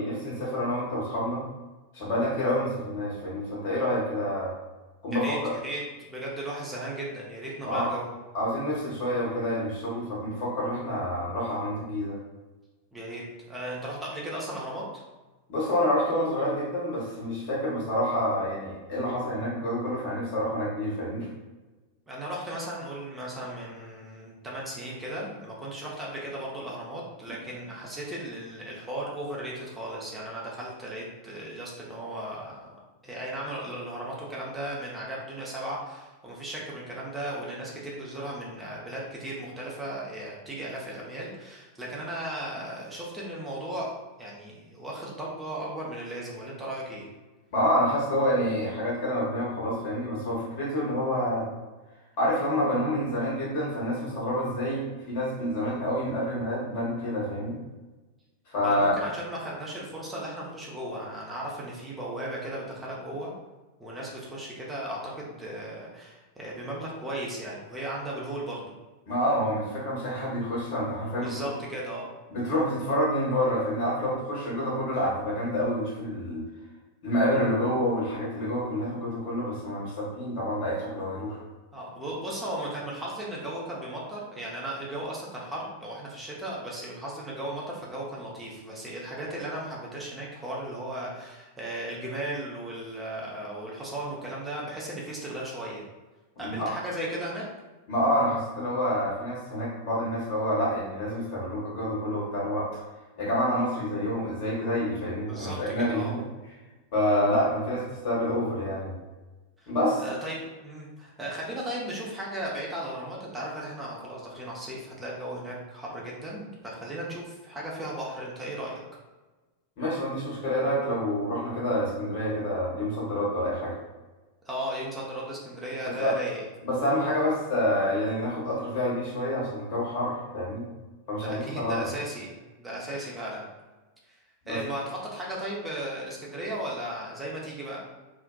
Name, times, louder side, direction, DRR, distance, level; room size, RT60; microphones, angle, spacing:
voice 1, 0.0-1.4 1.9-4.5 5.0-5.5 7.6-7.9 8.3-12.2 15.5-21.3 47.5-51.5 52.2-57.6 58.5-59.0 69.1-71.4 72.3-76.4 77.0-81.4 96.4-96.7 97.9-102.8 103.2-106.1 106.9-108.9 109.7-110.0 119.8-123.7 126.0-126.1 126.6-130.6 131.1-131.9 134.4-134.6, equal, 50° left, -6 dB, 1.1 m, -28 dB
voice 2, 5.1-8.1 12.9-15.0 22.1-47.1 58.6-63.3 63.8-68.7 71.2-72.1 81.7-95.8 96.4-97.4 105.3-106.2 109.6-109.7 110.0-118.8 124.4-126.4 131.2-132.3 132.6-133.5 134.5-137.8, right 1 dB, 10° right, -5 dB, 0.6 m, -36 dB
2.5 x 2.2 x 2.2 m, 1.2 s
figure-of-eight pair, 90°, 0 cm